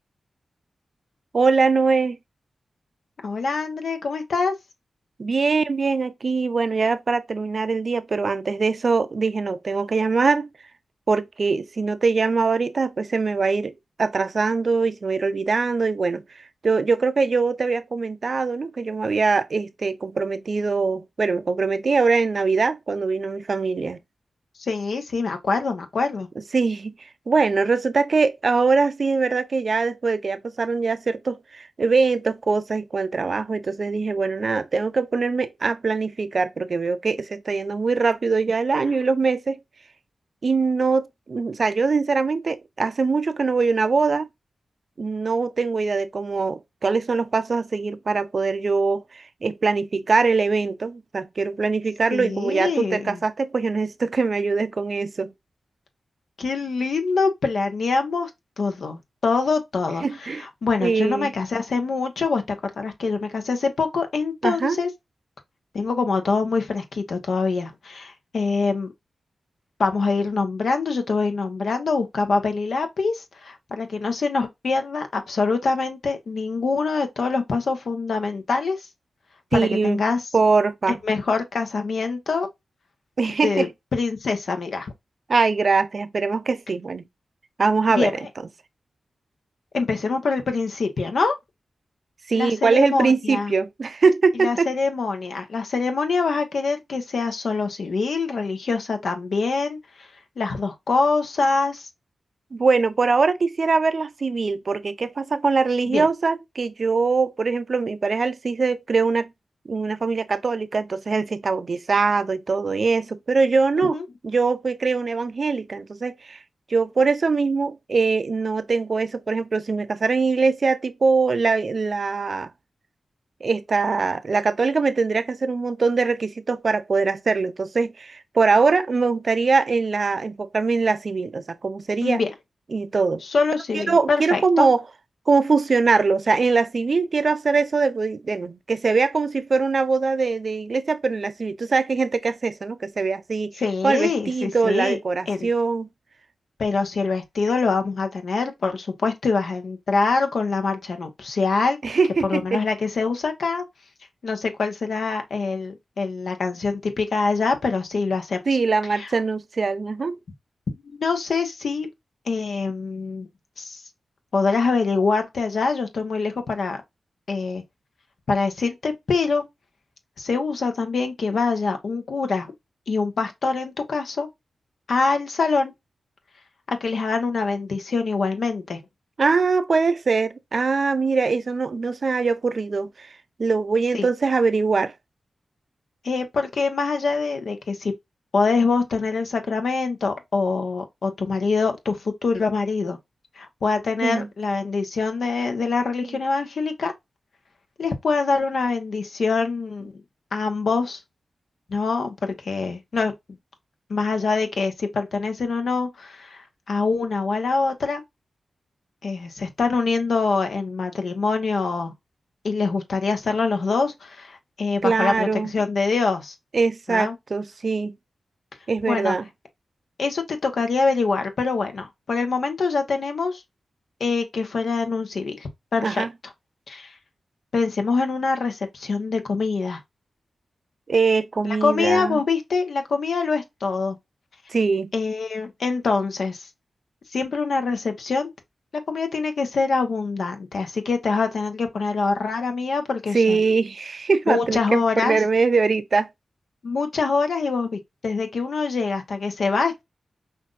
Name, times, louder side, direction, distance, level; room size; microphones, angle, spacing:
voice 1, 1.3-2.2 5.2-10.5 11.1-13.7 14.0-16.2 16.6-24.0 26.5-26.9 27.3-39.6 40.4-44.3 45.0-55.3 60.0-60.4 60.8-61.3 64.4-64.8 79.5-80.0 80.3-81.0 83.2-83.7 85.3-87.0 87.6-88.1 92.3-94.7 102.5-109.3 109.7-114.0 114.2-116.4 116.7-122.5 123.4-132.2 132.7-133.2 133.7-134.8 135.3-143.5 143.8-145.9 151.8-152.6 158.5-160.2 179.2-183.1 183.4-184.9 194.0-194.3 196.0-196.2 214.8-215.5 216.5-218.0 218.7-219.2 225.8-226.1 230.9-232.2 234.5-234.9 243.1-246.1, right 4 dB, 55° right, 0.5 m, -22 dB
voice 2, 3.2-4.5 24.6-26.3 52.1-53.2 56.4-58.3 58.6-62.4 62.8-64.9 65.7-68.9 69.8-78.9 79.5-80.2 81.0-82.5 83.4-84.9 87.9-88.1 89.7-91.3 92.4-93.5 94.4-100.1 100.4-101.9 105.9-106.1 113.8-114.0 132.0-132.3 133.2-134.7 143.6-145.0 145.3-145.5 146.6-151.8 152.2-153.6 154.2-158.4 158.9-159.1 160.8-161.9 162.3-163.3 163.6-163.8 164.3-166.8 167.3-167.6 168.3-169.4 170.2-172.5 172.9-174.3 174.9-175.7 176.8-178.8 183.9-184.1 186.0-187.9 188.3-193.0 193.4-196.9 197.8-199.9 200.3-201.0 201.7-203.1 203.9-208.0 209.0-211.9 212.4-216.3 216.9-217.1 218.8-219.1 220.0-223.4 224.0-226.1 226.7-226.9 227.5-229.8 231.6-234.0 234.9-236.5 237.1-238.3 238.9-243.4 244.3-245.2 246.6-249.8, left 4 dB, 75° left, 1.1 m, -24 dB
5.7 x 2.7 x 2.5 m
cardioid pair, 70°, 0 cm